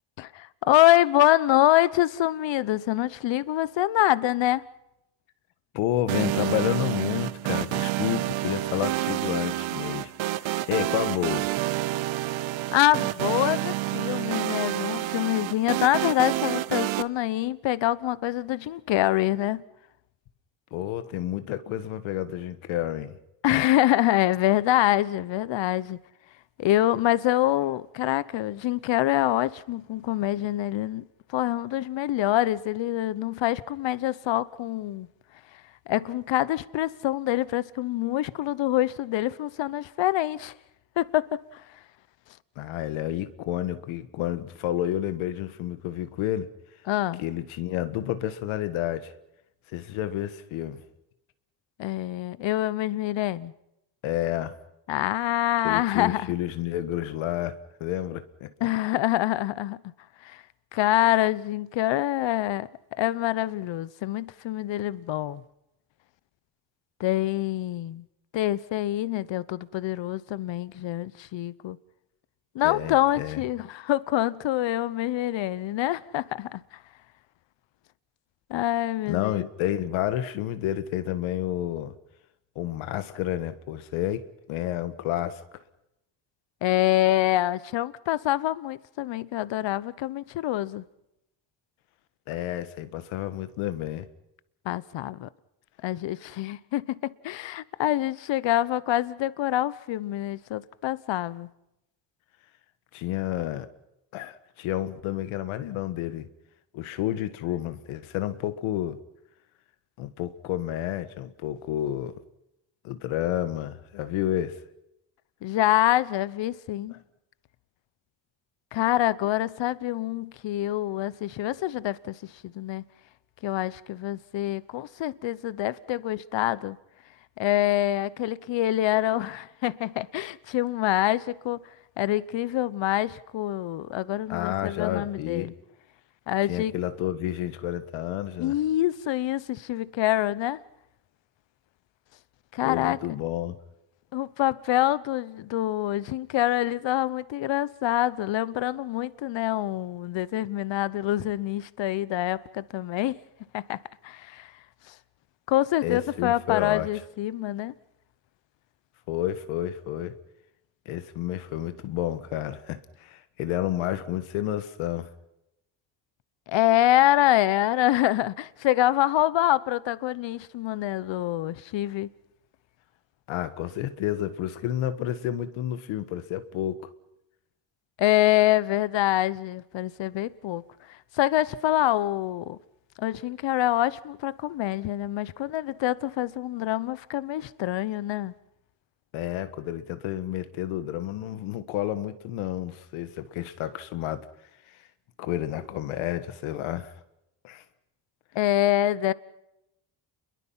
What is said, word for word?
Oi, boa noite, sumido. Se eu não te ligo, você é nada, né? Pô, venho trabalhando muito, cara. Desculpa, queria falar contigo antes mesmo. Ei, qual a boa? A boa do filme, né? Um filmezinho. Na verdade, eu tava pensando aí em pegar alguma coisa do Jim Carrey, né? Pô, tem muita coisa pra pegar do Jim Carrey. É verdade, é verdade. Eu, mas eu, caraca, o Jim Carrey é ótimo com comédia, né? Ele, pô, é um dos melhores. Ele não faz comédia só com. É com cada expressão dele, parece que o músculo do rosto dele funciona diferente. Ah, ele é icônico. E quando tu falou, eu lembrei de um filme que eu vi com ele, que Ah. ele tinha dupla personalidade. Não sei se você já viu esse filme. É, eu e a mesma Irene. É, que ele tinha os Ah! filhos negros lá, lembra? Cara, Jim Carrey é, é maravilhoso. Tem muito filme dele bom. Tem, tem esse aí, né? Tem o Todo-Poderoso também, que já é antigo. Não Tem, tão tem. antigo quanto eu, mesma Irene, né? Ai, meu Não, e Deus. tem vários filmes dele. Tem também o, o Máscara, né? Pô, isso aí é, é um clássico. É, tinha um que passava muito também, que eu adorava, que é o Mentiroso. É, isso aí passava muito também. Passava. A gente, a gente chegava a quase decorar o filme, né? De tanto que passava. Tinha, tinha um também que era maneirão dele, o Show de Truman. Esse era um pouco, um pouco comédia, um pouco do drama. Já viu esse? Já, já vi sim. Cara, agora sabe um que eu assisti? Você já deve ter assistido, né? Que eu acho que você com certeza deve ter gostado. É aquele que ele era. o- Tinha um mágico, era o incrível mágico. Agora eu não vou Ah, saber o já nome dele. vi. A Tinha aquele gente... ator virgem de quarenta anos, né? Isso, isso, Steve Carell, né? Pô, muito Caraca, bom. o papel do, do Jim Carrey ali tava muito engraçado, lembrando muito, né, um determinado ilusionista aí da época também. Com certeza Esse foi filme uma foi paródia em ótimo. cima, né? Foi, foi, foi. Esse filme foi muito bom, cara. Ele era um mágico muito sem noção. Era, era. Chegava a roubar o protagonista, né, do Steve. Ah, com certeza. Por isso que ele não aparecia muito no filme, aparecia pouco. É verdade, parecia bem pouco. Só que eu ia te falar, o, o Jim Carrey é ótimo pra comédia, né? Mas quando ele tenta fazer um drama fica meio estranho, né? É, quando ele tenta meter do drama, não, não cola muito, não. Não sei se é porque a gente tá acostumado com ele na comédia, sei lá. É,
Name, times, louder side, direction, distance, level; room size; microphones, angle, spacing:
voice 1, 0.2-4.6 12.7-19.6 23.4-26.0 26.6-31.1 31.3-35.1 35.9-40.5 41.0-41.6 46.9-47.2 51.8-53.5 54.9-56.3 58.6-59.8 60.2-60.4 60.7-62.7 63.0-65.4 67.0-68.0 68.3-71.8 72.5-76.6 78.5-79.5 86.6-90.8 94.6-95.3 95.8-96.8 97.2-101.5 115.4-116.9 118.7-122.2 122.4-122.8 123.4-126.8 127.4-131.6 132.0-135.5 136.3-136.7 138.4-140.6 142.5-143.0 144.1-153.2 153.5-153.8 154.0-154.5 155.5-157.7 166.5-172.1 178.0-180.6 181.1-182.6 183.0-188.3 198.3-199.1, left 14 dB, 65° left, 1.0 m, -25 dB
voice 2, 5.7-11.5 20.7-23.2 42.5-46.5 47.2-49.1 49.7-50.8 54.0-54.6 55.6-58.5 72.6-73.4 79.1-81.9 82.5-85.4 92.3-94.1 102.9-103.7 104.1-106.3 106.7-109.0 110.0-112.2 112.8-114.6 134.3-135.5 136.5-138.5 142.6-143.6 155.8-156.9 159.1-160.2 160.8-165.1 173.3-176.9 189.1-194.3 194.7-194.8 195.2-196.9 197.4-197.6, left 12 dB, 90° left, 1.6 m, -30 dB
sound 1, 6.1-17.0, right 15 dB, 75° right, 1.0 m, -28 dB
28.5 x 22.5 x 5.7 m
supercardioid pair, 70°, 47 cm